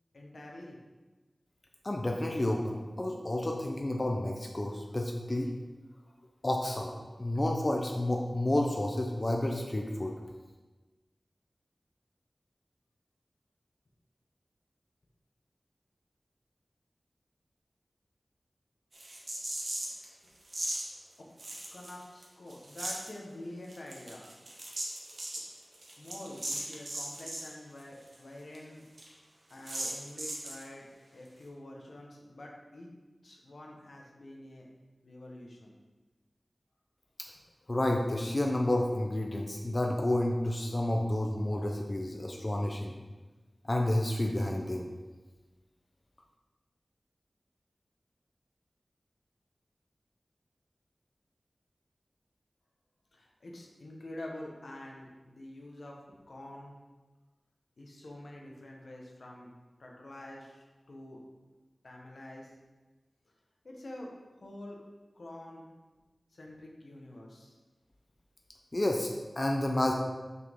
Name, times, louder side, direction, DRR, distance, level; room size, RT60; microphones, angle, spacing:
voice 1, 0.1-0.8 20.2-20.3 21.7-24.2 26.0-28.8 29.5-30.9 31.1-32.9 33.2-34.7 35.0-35.7 53.1-56.8 57.8-59.5 59.8-61.2 61.8-62.5 63.6-64.1 64.4-64.8 65.1-65.7 66.3-67.5, left 1 dB, 80° left, -1 dB, 1.2 m, -47 dB
voice 2, 1.8-5.5 6.4-6.9 7.2-10.1 37.7-42.9 43.6-44.9 68.7-69.1 69.4-69.9, left 1 dB, 35° left, 1 dB, 0.6 m, -30 dB
sound 1, 18.9-20.0 20.5-20.8 21.4-22.2 22.5-23.1 23.7-27.5 27.8-27.9 28.1-28.2 28.5-28.6 29.0-29.1 29.6-30.6, right 1 dB, 70° right, 1.2 m, -38 dB
6.1 x 5.7 x 3.6 m, 1.2 s
wide cardioid pair, 65°, 0 cm